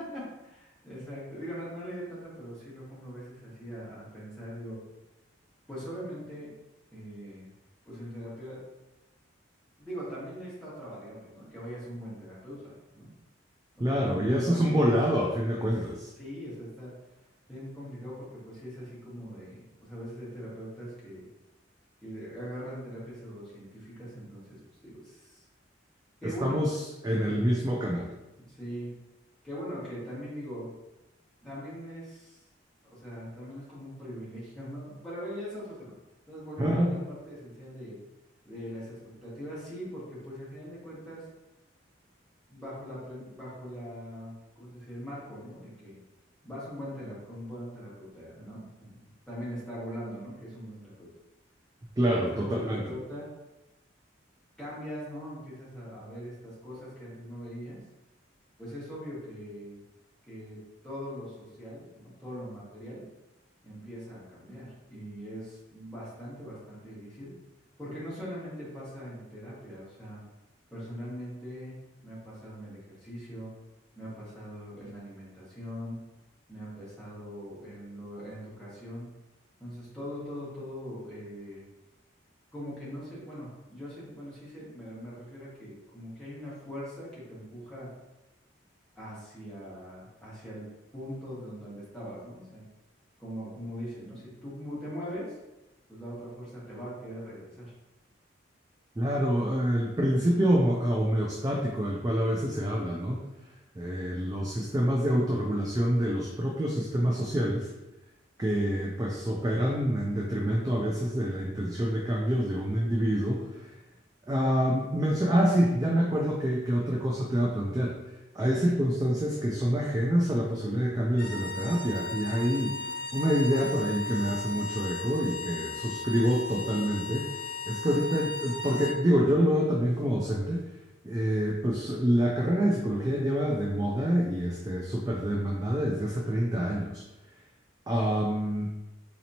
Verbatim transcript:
Exacto, digo, no, no le dio tanta, pero sí me pongo a veces así a, a pensar, digo, pues obviamente, eh, pues en terapia, digo, también está otra variable, ¿no? Que vayas un buen terapeuta, ¿no? Claro, y eso es un volado, a fin de cuentas. Sí, eso está bien complicado porque pues sí es así como de, o sea, a veces hay terapeutas que, que agarran terapias pseudocientíficas, entonces, pues digo, es... Estamos bueno, en el mismo canal. Sí, que bueno, que también digo, también es, o sea, también es como un privilegio, ¿no? Pero ya es otro tema. Entonces, volviendo a la parte esencial de, de las expectativas, sí, porque pues al final de cuentas, bajo la, bajo la, ¿cómo se dice? El marco, ¿no? De que vas a un buen terapeuta, un buen terapeuta, ¿no? También está volando, ¿no? Que es un buen terapeuta. Claro, totalmente. Terapeuta, cambias, ¿no? Empiezas a, a ver estas cosas que antes no veías. Pues es obvio que, que todo lo social, ¿no? Todo lo material empieza a cambiar y es bastante, bastante difícil, porque no solamente pasa en terapia, o sea, personalmente me ha pasado en el ejercicio, me ha pasado en la alimentación, me ha pasado en, lo, en educación, entonces todo, todo, todo, eh, como que no sé, bueno, yo sé, bueno, sí sé, me, me refiero a que como que hay una fuerza que te empuja hacia, hacia el punto de donde estabas, ¿no? O sea, como, como dicen, ¿no? Si tú te mueves, pues la otra fuerza te va a querer regresar. Claro, el principio homeostático del cual a veces se habla, ¿no? Eh, los sistemas de autorregulación de los propios sistemas sociales que pues operan en detrimento a veces de la intención de cambios de un individuo. Uh, ah, sí, ya me acuerdo que, que otra cosa te iba a plantear. Hay circunstancias que son ajenas a la posibilidad de cambio desde la terapia y hay una idea por ahí que me hace mucho eco y que suscribo totalmente. Es que ahorita, porque digo, yo lo veo también como docente, eh, pues la carrera de psicología lleva de moda y este, súper demandada desde hace treinta años. Um,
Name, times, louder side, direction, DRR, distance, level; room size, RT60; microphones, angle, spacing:
voice 1, 0.0-4.8 5.7-6.5 6.9-7.5 7.8-8.6 9.8-13.1 13.8-14.9 15.5-15.7 16.2-16.9 17.5-21.3 22.0-25.4 26.2-26.6 27.1-27.4 28.5-28.9 29.4-30.7 31.4-32.4 32.9-35.9 36.3-38.0 38.4-41.2 42.5-46.0 46.4-51.1 52.0-53.3 54.6-57.8 58.6-59.8 60.3-63.0 63.6-67.3 67.8-70.2 70.7-73.5 73.9-76.0 76.5-79.1 79.6-81.6 82.5-87.9 88.9-90.6 90.9-92.6 93.2-95.4 95.9-97.7, equal, 5° left, -10 dB, 1.5 m, -41 dB
voice 2, 13.8-15.9 26.2-26.7 27.0-28.1 36.6-36.9 52.0-52.8 99.0-103.2 103.8-107.7 108.4-113.7 114.3-117.9 118.3-127.3 127.7-130.6 131.0-137.0 137.9-138.7, equal, 20° right, -2 dB, 0.3 m, -27 dB
sound 1, 121.1-129.0, left 2 dB, 50° left, 0.7 m, -36 dB
4.1 x 2.9 x 2.7 m, 0.99 s
head